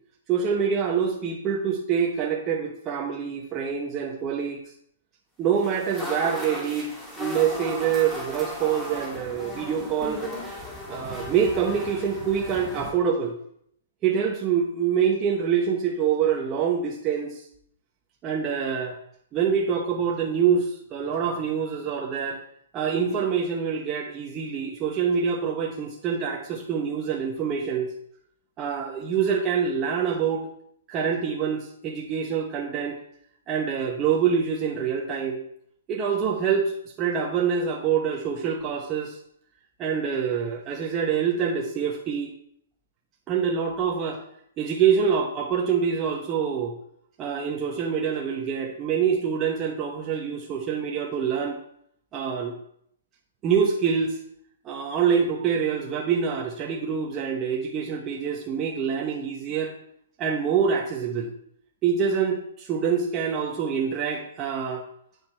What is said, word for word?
Social media allows people to stay connected with family, friends, and colleagues, no matter where they live. Messages, voice calls, and uh, video calls uh, make communication quick and affordable. It helps m- maintain relationships over a long distance. And uh, when we talk about the news, a lot of news are there. Uh, information will get easily. Social media provides instant access to news and information. Uh, user can learn about current events, educational content, and uh, global issues in real time. It also helps spread awareness about uh, social causes and, uh, as I said, health and safety, and a lot of uh, educational op- opportunities also uh, in social media will get. Many students and professionals use social media to learn uh, new skills. Uh, online tutorials, webinars, study groups, and educational pages make learning easier and more accessible. Teachers and students can also interact uh,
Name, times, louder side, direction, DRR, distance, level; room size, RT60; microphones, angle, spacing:
voice 1, 0.3-4.6 5.4-6.9 7.2-10.2 10.9-13.4 14.0-17.4 18.2-19.0 19.3-22.4 22.7-27.9 28.6-30.4 30.9-33.0 33.5-35.4 35.9-39.2 39.8-42.3 43.3-44.2 44.6-46.7 47.2-51.6 52.1-52.5 53.4-54.2 54.6-59.7 60.2-61.3 61.8-64.8, right 7 dB, 20° right, -1 dB, 0.9 m, -25 dB
sound 1, 5.5-12.9, left 1 dB, 5° left, 2.5 m, -36 dB
8.0 x 6.5 x 4.4 m, 0.68 s
hypercardioid pair, 155°, 0 cm